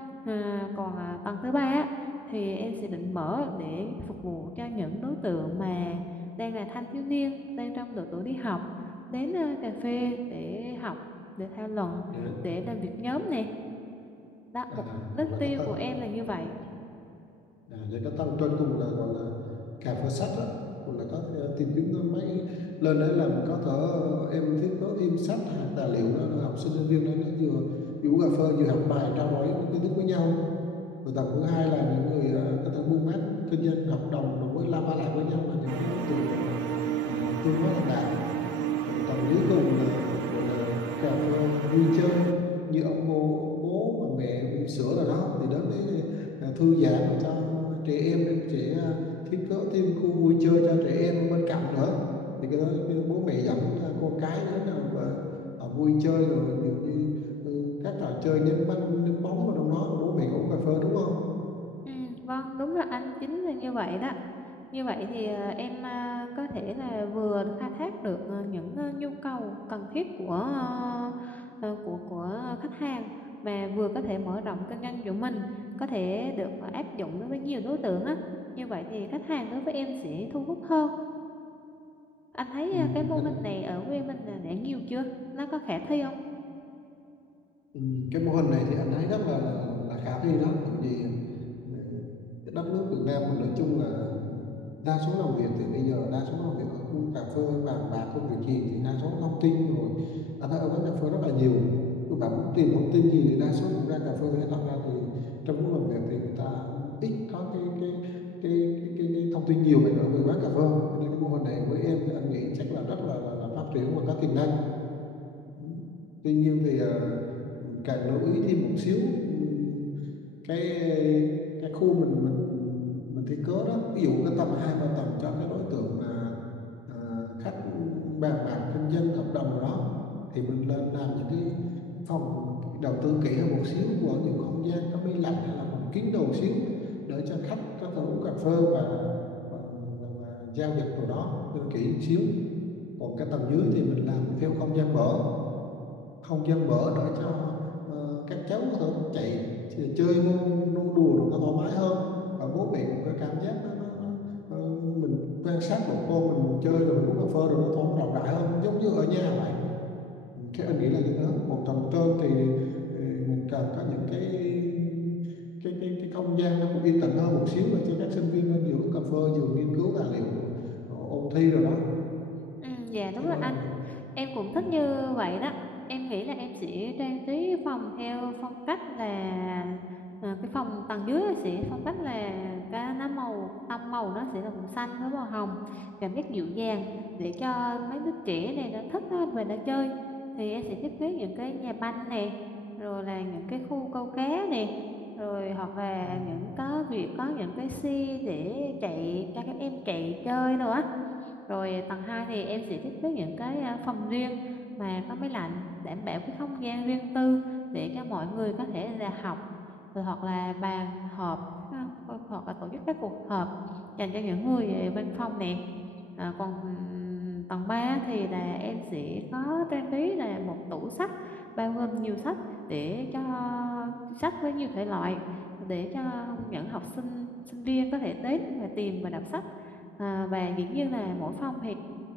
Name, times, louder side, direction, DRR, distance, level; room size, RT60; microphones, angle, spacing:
voice 1, 0.2-1.9 2.3-6.0 6.4-8.6 9.1-11.0 11.4-12.1 12.4-13.5 14.5-14.8 15.1-16.5 61.8-64.1 64.7-73.1 73.4-75.5 75.8-78.2 78.6-80.9 82.3-85.1 85.3-86.1 172.6-173.6 173.9-175.5 175.9-179.8 180.2-186.9 187.2-189.9 190.3-192.3 192.8-194.7 195.2-200.8 201.5-207.4 207.7-209.4 209.9-211.4 211.7-213.5 214.0-215.6 216.2-222.4 222.7-225.2 225.6-229.4 230.0-231.7, left 1 dB, 10° left, 5 dB, 0.7 m, -32 dB
voice 2, 14.7-15.9 17.7-19.3 19.8-20.5 20.9-27.6 28.0-30.4 31.0-36.6 37.0-38.1 38.9-42.4 42.7-49.0 49.3-52.0 52.4-55.2 55.6-57.1 57.4-61.2 82.7-83.3 87.7-91.1 91.6-92.0 92.5-94.5 94.8-100.1 100.4-101.6 102.1-105.1 105.5-114.6 115.6-115.8 116.2-117.2 117.6-119.8 120.4-121.3 121.6-126.4 126.9-129.9 130.3-131.7 132.1-136.6 137.1-139.1 139.5-142.4 143.0-145.3 146.2-147.5 147.9-149.4 149.8-154.2 154.5-159.6 160.4-165.2 165.6-170.5 170.9-171.9 173.2-173.7 174.4-174.7 196.0-196.3, left 4 dB, 80° left, 0 dB, 1.1 m, -27 dB
sound 1, 35.7-42.3, right 10 dB, 85° right, 0.5 m, -32 dB
10.0 x 4.6 x 6.8 m, 2.8 s
supercardioid pair, 90°, 18 cm